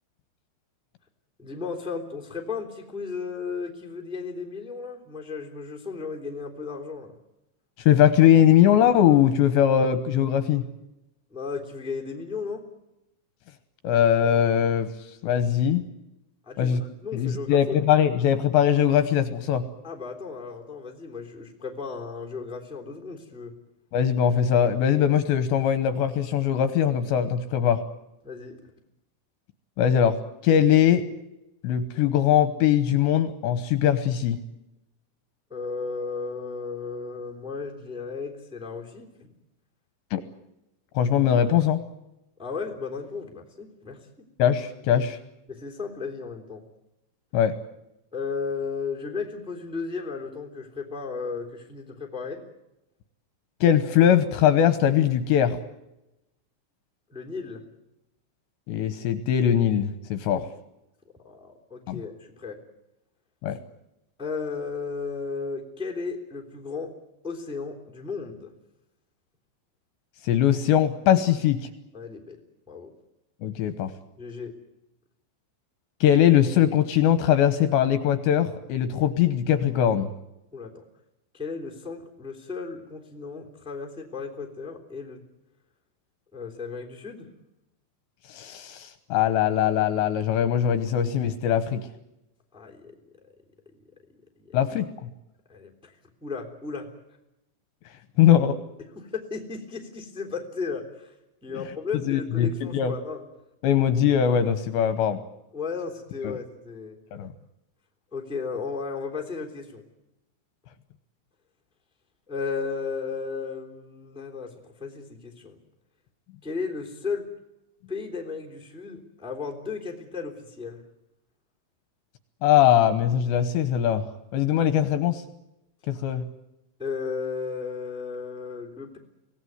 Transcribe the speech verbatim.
Dis-moi, on se fait un- on se ferait pas un petit quiz euh, qui veut gagner des millions là? Moi, je, je, je sens que j'ai envie de gagner un peu d'argent là. Je vais faire qui veut gagner des millions là ou tu veux faire euh, géographie? Bah, qui veut gagner des millions, non? Euh, Vas-y. Ah, Moi, tu je- veux... Non, on fait J'avais géographie. préparé, j'avais préparé géographie là, c'est pour ça. Ah, bah attends, alors, attends, vas-y, moi je, je prépare un géographie en deux secondes si tu veux. Vas-y, bah on fait ça. Vas-y, bah moi je te- je t'envoie une la première question géographie, hein, comme ça, quand tu prépares. Vas-y. Vas-y alors. Quel est le plus grand pays du monde en superficie? Euh... Moi, je dirais que c'est la Russie. Franchement, bonne réponse, hein. Ah ouais, bonne réponse, merci, merci. Cash, cash. Mais c'est simple la vie en même temps. Ouais. Euh, je veux bien que tu me poses une deuxième, là, le temps que je prépare, euh, que je finisse de préparer. Quel fleuve traverse la ville du Caire? Le Nil. Et c'était le Nil. C'est fort. Ah, ok, Ah, je suis prêt. ouais. Euh, quel est le plus grand océan du monde? C'est l'océan Pacifique. Ah, elle est belle, bravo. Ok, parfait. G G. Quel est le seul continent traversé par l'équateur et le tropique du Capricorne? Oula, attends. Quel est le, centre- le seul continent traversé par l'équateur et le... euh, c'est l'Amérique du Sud? Ah là là là là là, j'aurais, moi j'aurais dit ça aussi, mais c'était l'Afrique. Aïe, aïe, aïe, aïe, aïe, aïe, L'Afrique, quoi. aïe. Elle est- Oula, oula. Non. Qu'est-ce qui s'est passé là? Il y a eu un Ça, problème c'est- de c'est connexion, je quelqu'un. crois. Non. Ouais, ils m'ont dit, euh, ouais, non, c'est pas. Pardon. Ouais, non, c'était... Ouais, Ouais, c'était... voilà. Ok, euh, on, ouais, on va passer à une autre question. Euh... ah non, elles sont trop faciles ces questions. Quel est le seul pays d'Amérique du Sud à avoir deux capitales officielles? Ah, mais ça, je l'ai assez, celle-là. Vas-y, donne-moi les quatre réponses. Quatre. euh, Euh, le,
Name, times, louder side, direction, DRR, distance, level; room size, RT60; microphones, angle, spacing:
voice 1, 1.4-7.1 11.3-12.6 16.4-17.8 19.8-23.5 28.2-28.6 35.5-39.3 42.4-44.1 45.5-46.6 48.1-52.4 57.1-57.6 61.2-62.6 64.2-66.9 67.2-68.5 71.9-72.4 72.7-72.9 74.2-74.5 80.5-80.8 81.3-85.2 86.3-87.3 92.5-93.3 94.4-94.6 95.5-95.9 96.2-96.9 98.9-101.1 101.4-103.2 105.5-107.0 108.1-109.8 112.3-114.5 114.8-115.6 116.4-117.3 117.9-120.8 126.8-129.0, left 5 dB, ahead, 2 dB, 2.2 m, -34 dB
voice 2, 7.9-10.7 13.8-15.8 16.6-16.8 17.1-19.7 23.9-27.8 29.8-30.2 30.4-31.1 31.6-34.4 40.1-40.2 41.0-41.8 44.4-45.2 47.3-47.5 53.6-55.6 58.7-60.5 61.9-62.0 63.4-63.6 70.2-71.7 73.4-73.9 76.0-80.1 88.3-91.8 94.5-95.1 98.2-98.6 101.5-101.6 102.1-102.9 103.6-105.2 106.2-106.4 107.1-107.3 122.4-124.1 124.3-125.2 125.9-126.3, left 10 dB, 70° left, 12 dB, 3.0 m, -21 dB
24.5 x 18.0 x 9.5 m, 0.91 s
omnidirectional pair, 5.8 m